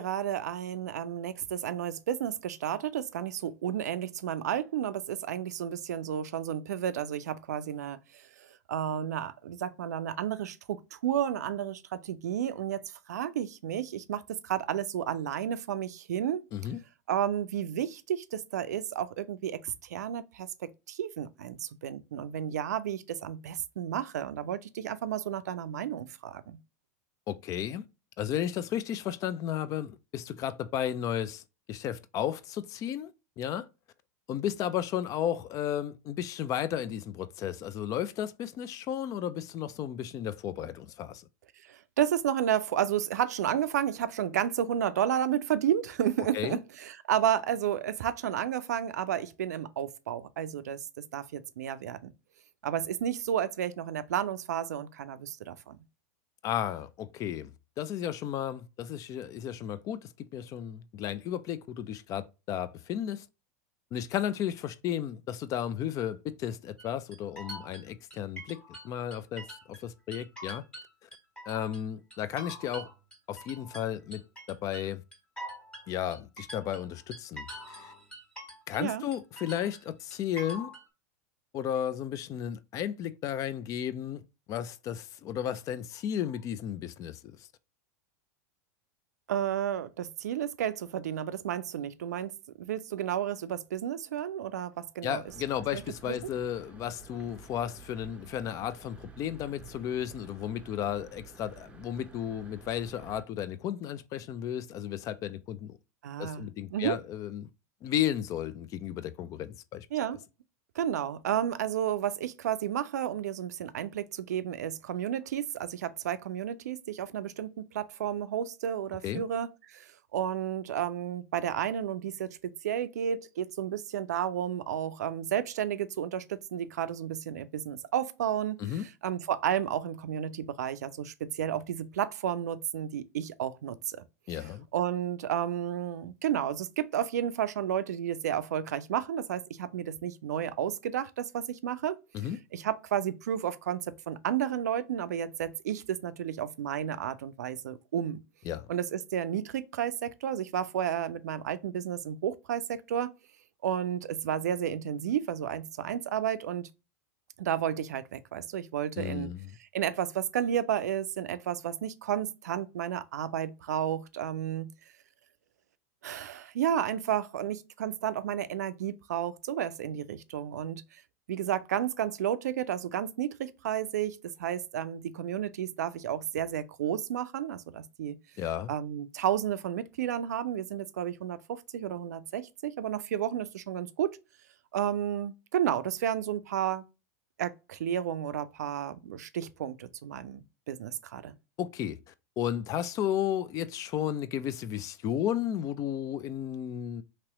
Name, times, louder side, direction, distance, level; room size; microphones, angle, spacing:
voice 1, 0.0-8.0 8.4-12.8 13.1-16.4 17.1-26.6 41.6-50.8 51.1-52.1 52.6-55.8 78.8-79.0 89.3-95.2 95.7-96.1 106.0-107.0 109.9-110.2 110.8-119.8 120.1-128.6 129.0-134.0 134.7-142.0 142.5-148.2 148.7-153.1 153.6-156.7 157.4-159.3 159.7-164.7 166.0-170.8 171.3-178.2 178.7-184.2 184.7-186.8 187.4-191.3, right 10 dB, 80° right, 0.4 m, -32 dB
voice 2, 27.3-27.8 28.2-31.4 31.7-33.7 34.3-41.2 46.3-46.6 56.4-57.5 57.8-63.2 63.9-70.6 71.5-72.9 73.3-75.0 75.9-77.9 78.7-80.7 81.5-84.2 84.5-87.4 95.0-105.8 106.2-107.5 107.8-109.9 119.0-119.2 128.6-128.9 134.3-134.7 142.1-142.4 148.4-148.7 159.0-159.5 178.4-178.8 191.6-197.0, left 10 dB, 40° left, 0.4 m, -34 dB
sound 1, 66.8-69.8 70.1-71.8 72.1-78.9 79.1-80.9, equal, 10° left, 1.4 m, -44 dB
sound 2, 95.3-103.2, right 4 dB, 15° right, 0.6 m, -51 dB
2.9 x 2.9 x 2.9 m
hypercardioid pair, 95°, 9 cm